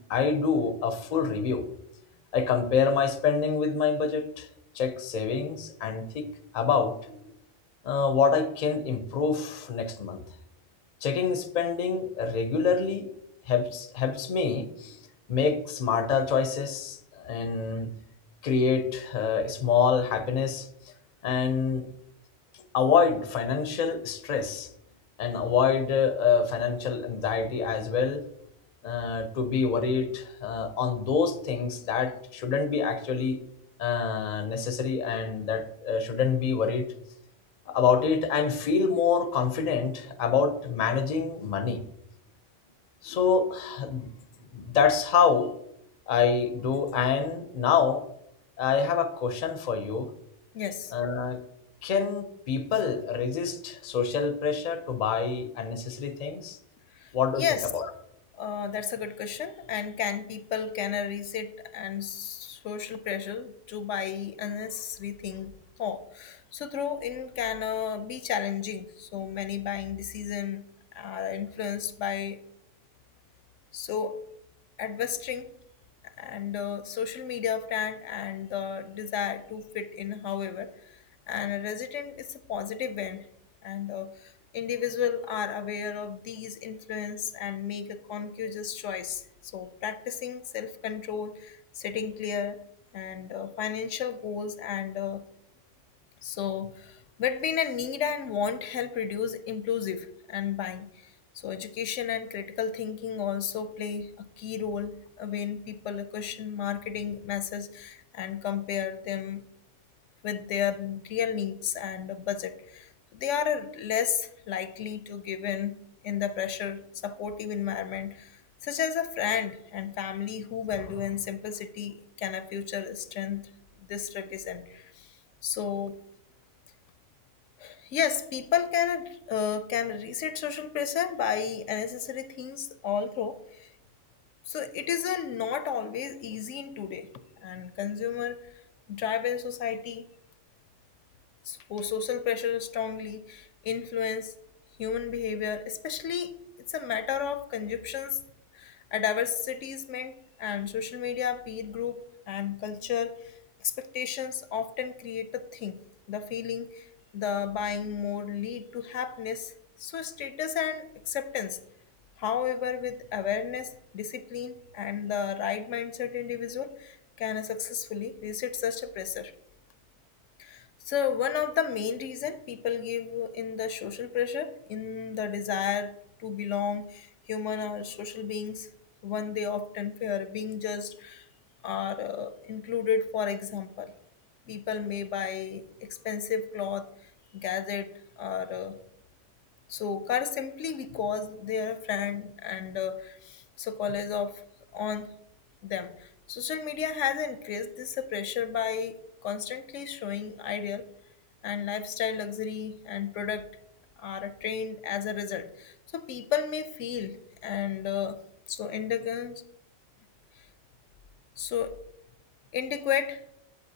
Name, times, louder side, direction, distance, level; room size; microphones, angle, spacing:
voice 1, 0.1-1.6 2.3-4.5 4.7-6.3 6.5-7.2 7.8-10.2 11.0-13.1 13.5-15.0 15.3-17.9 18.4-20.7 21.2-21.9 22.5-24.7 25.2-28.2 28.8-33.4 33.8-36.8 37.7-41.8 43.0-44.1 44.5-45.5 46.1-48.0 48.6-50.1 50.9-51.4 51.8-56.6 57.1-57.9, left 6 dB, 50° left, 0.6 m, -26 dB
voice 2, 50.5-50.9 56.9-57.6 58.3-65.5 65.8-70.6 70.9-72.4 73.7-74.2 74.8-75.5 76.2-81.0 81.3-83.2 83.6-92.6 92.9-95.2 96.2-109.4 110.2-115.7 116.0-123.5 123.8-125.2 125.4-126.0 127.6-133.7 134.5-137.1 137.4-138.5 138.9-140.1 141.5-144.3 144.8-146.3 146.7-148.2 148.5-155.8 156.1-159.5 159.8-161.6 162.2-169.3 170.4-175.9 176.2-178.7 179.0-181.3 181.6-183.9 184.5-187.9 188.2-188.8 189.7-194.4 194.7-195.1 195.6-199.0 199.2-200.9 201.4-203.5 204.0-208.2 208.5-209.4 210.4-210.5 211.4-211.8 212.5-213.2, left 8 dB, 80° left, 0.9 m, -32 dB
8.2 x 8.0 x 2.7 m
omnidirectional pair, 1.2 m